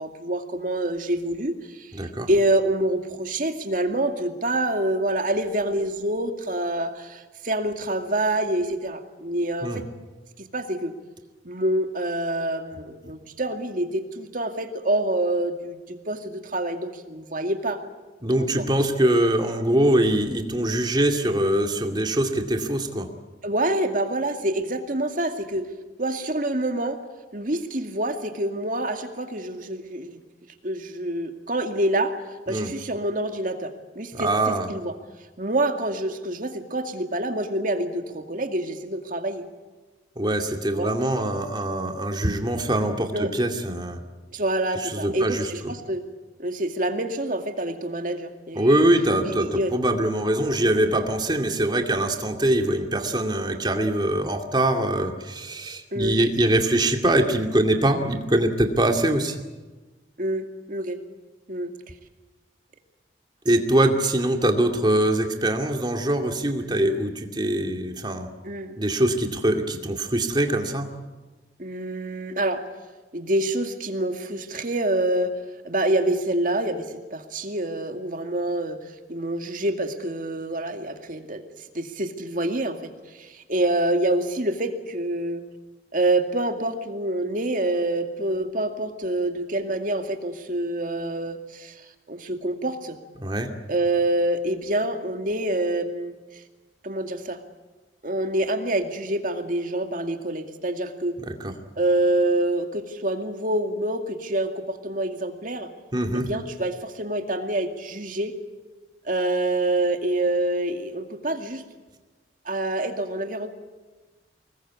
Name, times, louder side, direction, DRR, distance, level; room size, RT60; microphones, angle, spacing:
voice 1, 0.0-1.9 2.3-9.8 10.4-10.9 11.4-17.8 18.4-18.6 23.4-25.7 26.0-27.0 27.3-30.2 30.6-32.2 32.5-34.9 35.4-39.4 40.8-40.9 43.1-43.3 44.3-46.0 46.4-48.8 49.2-49.7 55.9-56.2 60.2-61.0 61.5-61.7 68.4-68.8 71.6-72.6 73.1-75.4 75.6-78.8 79.1-81.4 81.7-85.4 85.9-91.8 92.1-93.0 93.7-96.4 96.8-97.4 98.0-101.2 101.8-105.7 106.1-108.3 109.1-111.6 112.5-113.5, right 1 dB, 50° right, 6 dB, 2.3 m, -26 dB
voice 2, 1.9-2.3 9.6-9.8 18.2-23.1 32.5-32.7 34.1-34.7 40.2-44.0 44.8-45.5 48.5-59.4 63.4-68.3 68.8-70.9 93.2-93.5 101.3-101.5 105.9-106.3, right 1 dB, 25° right, 4 dB, 2.4 m, -23 dB
25.0 x 20.5 x 8.5 m, 1.2 s
head